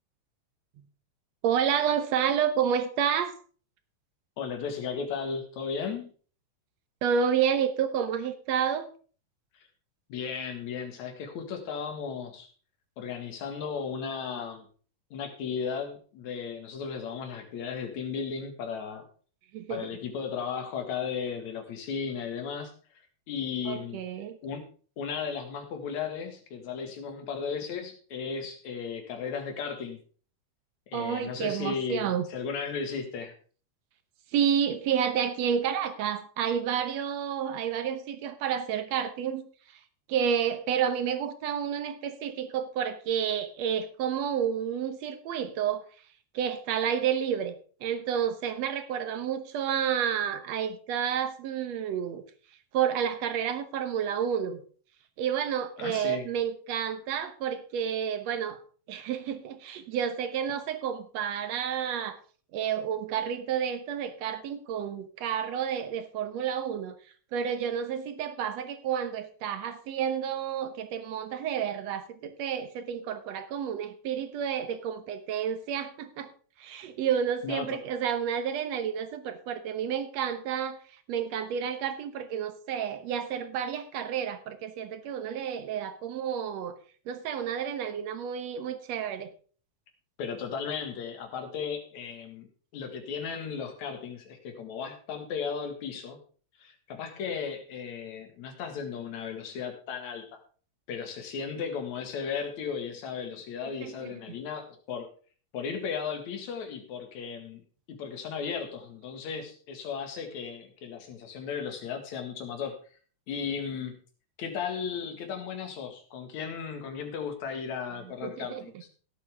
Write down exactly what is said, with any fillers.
Hola Gonzalo, ¿cómo estás? Hola Jessica, ¿qué tal? ¿Todo bien? ¿Todo bien? ¿Y tú cómo has estado? Bien, bien. Sabes que justo estábamos organizando una, una actividad de, nosotros le llamamos las actividades de team building para, para el equipo de trabajo acá de, de la oficina y demás. Y Ok. un- una de las más populares, que ya la hicimos un par de veces, es eh, carreras de karting. Eh, ¡Ay, no qué sé si, emoción! si alguna vez lo hiciste. Sí, fíjate, aquí en Caracas hay varios, hay varios sitios para hacer karting, que, pero a mí me gusta uno en específico porque es como un circuito que está al aire libre. Entonces me recuerda mucho a, a estas, mm, for- a las carreras de Fórmula Uno. Y bueno, Ah, eh, sí. me encanta porque, bueno, yo sé que no se compara eh, un carrito de estos de karting con un carro de, de Fórmula Uno, pero yo no sé si te pasa que cuando estás haciendo, que te montas de verdad, se te, te- se te incorpora como un espíritu de, de competencia y uno No, siempre, to- o sea, una adrenalina súper fuerte. A mí me encanta, me encanta ir al karting porque no sé, y hacer varias carreras, porque siento que uno le, le da como, no sé, una adrenalina muy, muy chévere. Pero totalmente. Aparte, eh, lo que tienen los kartings es que como vas tan pegado al piso, capaz que eh, no estás yendo a una velocidad tan alta, pero se siente como ese vértigo y esa velocidad y esa adrenalina por, por ir pegado al piso y porque, y porque son abiertos. Entonces, eso hace que, que la sensación de velocidad sea mucho mayor. ¿Y mm, qué tal, qué tan buena sos? ¿Con quién, con quién te gusta ir a correr kartings?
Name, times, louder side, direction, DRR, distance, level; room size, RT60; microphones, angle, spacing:
voice 1, 1.4-3.3 7.0-8.9 19.5-19.9 23.7-24.4 30.9-32.3 34.3-39.5 40.1-45.8 46.3-47.5 47.8-52.2 52.7-54.6 55.2-58.6 58.9-62.2 62.5-66.9 67.3-76.3 76.6-80.8 81.1-86.8 87.1-89.3 103.8-104.1 118.2-118.6, right 8 dB, 65° right, 10 dB, 2.2 m, -30 dB
voice 2, 4.4-6.1 10.1-12.5 13.0-14.7 15.1-19.0 19.7-22.7 23.3-24.0 24.4-24.6 25.0-30.0 30.9-33.3 55.8-56.3 77.4-77.8 90.2-92.5 92.7-96.2 96.6-100.3 100.9-105.1 105.5-107.6 107.9-112.7 113.3-114.0 114.4-118.9, left 6 dB, 70° left, 5 dB, 3.2 m, -35 dB
17.0 x 8.4 x 3.6 m, 0.41 s
omnidirectional pair, 3.4 m